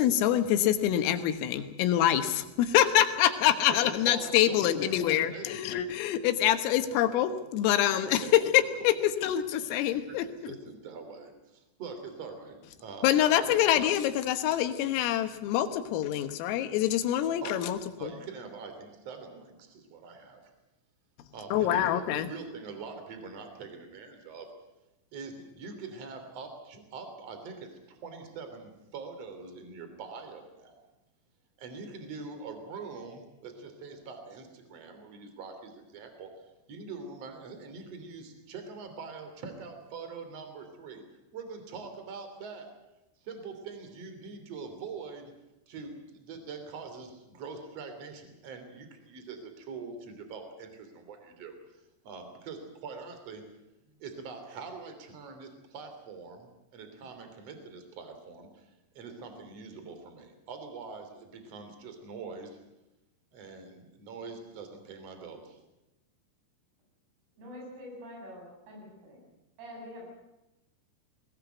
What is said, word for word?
So inconsistent in everything in life. I'm not stable in anywhere. It's absolutely it's purple, but um, it still looks the same. Look, it's all right. Uh, but no, that's a good idea because I saw that you can have multiple links, right? Is it just one link or multiple? Well, you can have, I think, seven links is what I have. Um, oh wow, okay. The real thing a lot of people are not taking advantage of is you can have up up. I think it's twenty-seven photos in your bio now. And you can do a room, let's just say it's about Instagram, we'll use Rocky's example. You can do a room, and you can use, check out my bio, check out photo number three. We're going to talk about that. Simple things you need to avoid to that, that causes gross stagnation. And you can use it as a tool to develop interest in what you do. Um, because quite honestly, it's about how do I turn this platform and the time I commit to this platform into something usable for me. Otherwise, it becomes just noise, and noise doesn't pay my bills. Noise pays my bills, everything. And we have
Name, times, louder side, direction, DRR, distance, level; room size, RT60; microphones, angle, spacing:
voice 1, 0.0-10.6 13.0-18.1 21.5-22.3, left 11 dB, 85° left, 9 dB, 3.9 m, -26 dB
voice 2, 3.8-5.5 8.0-8.4 8.8-8.9 10.1-10.2 10.4-13.1 13.4-13.9 17.4-17.6 18.0-20.4 21.3-22.0 22.3-24.5 25.1-30.8 31.6-41.0 41.3-42.7 43.2-45.3 45.7-51.6 52.0-53.4 54.0-62.6 63.3-65.6, right 4 dB, 35° right, 7 dB, 3.4 m, -43 dB
voice 3, 67.4-69.3 69.6-70.1, left 1 dB, 85° right, -1 dB, 11.0 m, -45 dB
21.0 x 18.5 x 8.1 m, 0.96 s
omnidirectional pair, 5.9 m